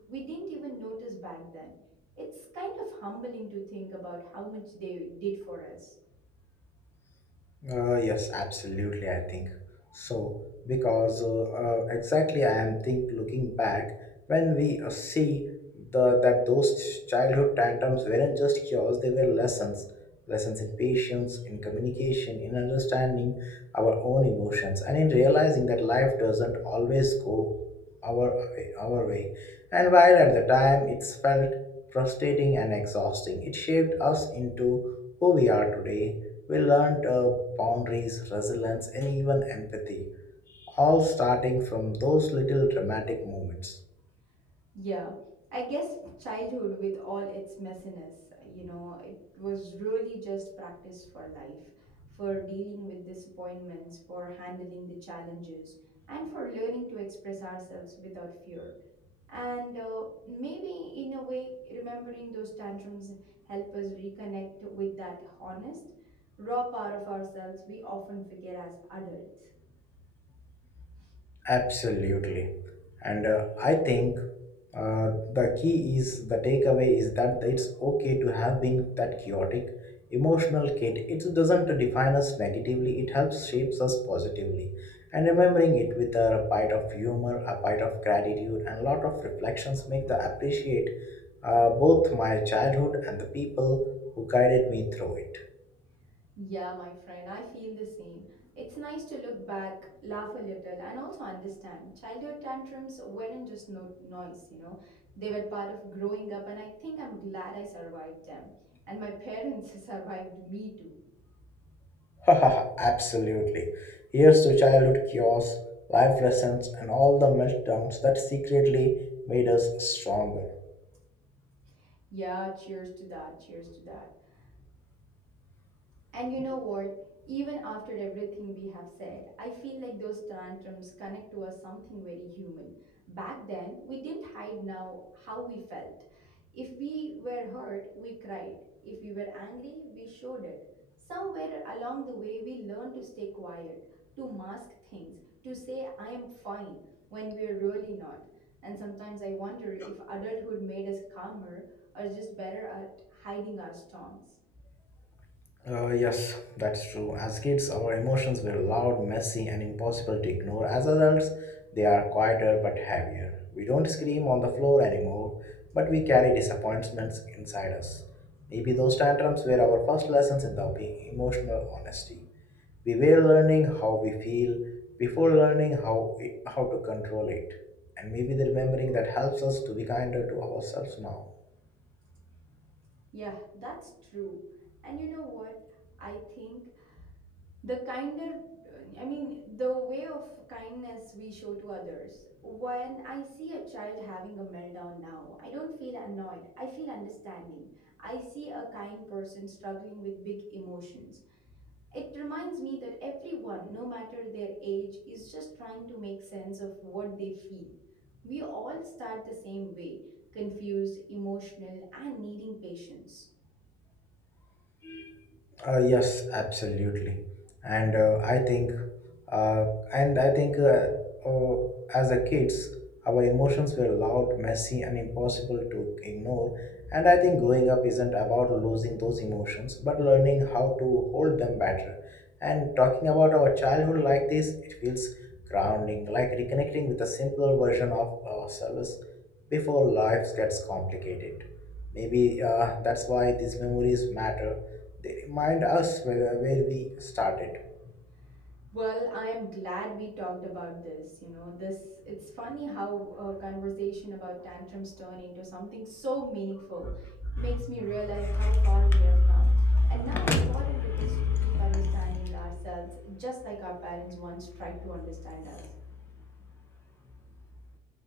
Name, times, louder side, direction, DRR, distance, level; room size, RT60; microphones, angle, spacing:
voice 1, 0.1-1.7 2.2-5.9 44.7-45.1 45.5-51.9 52.1-55.7 56.1-58.7 59.3-63.2 63.5-65.8 66.4-69.3 71.0-71.1 96.4-108.5 108.9-111.0 121.8-124.4 126.1-126.9 127.3-132.7 133.1-140.6 141.1-143.8 144.2-145.2 145.4-146.8 147.1-148.2 148.6-151.6 151.9-154.2 183.1-184.4 184.8-185.6 186.0-187.0 187.6-201.2 201.9-207.7 208.2-210.0 210.3-213.3 248.7-265.6, right 3 dB, 85° right, -5 dB, 1.4 m, -38 dB
voice 2, 7.6-9.4 9.9-10.3 10.6-13.8 14.3-15.4 15.8-19.8 20.3-27.5 28.0-31.5 31.9-34.8 35.2-36.1 36.5-40.0 40.6-43.8 71.4-72.5 73.0-74.2 74.7-79.6 80.1-90.8 91.4-93.8 94.2-95.2 112.2-115.6 115.9-118.9 119.3-120.4 155.6-168.0 168.5-172.2 172.9-174.6 175.0-177.4 178.0-181.2 214.8-215.2 215.6-217.1 217.6-218.8 219.3-220.9 221.2-221.6 221.9-222.7 223.0-234.5 234.8-235.1 235.5-238.9 239.5-241.3 241.9-244.6 245.0-247.5 259.3-260.4 261.0-261.9, left 2 dB, 15° left, 2 dB, 0.3 m, -26 dB
3.7 x 2.5 x 2.3 m, 0.86 s
cardioid pair, 175°, 18 cm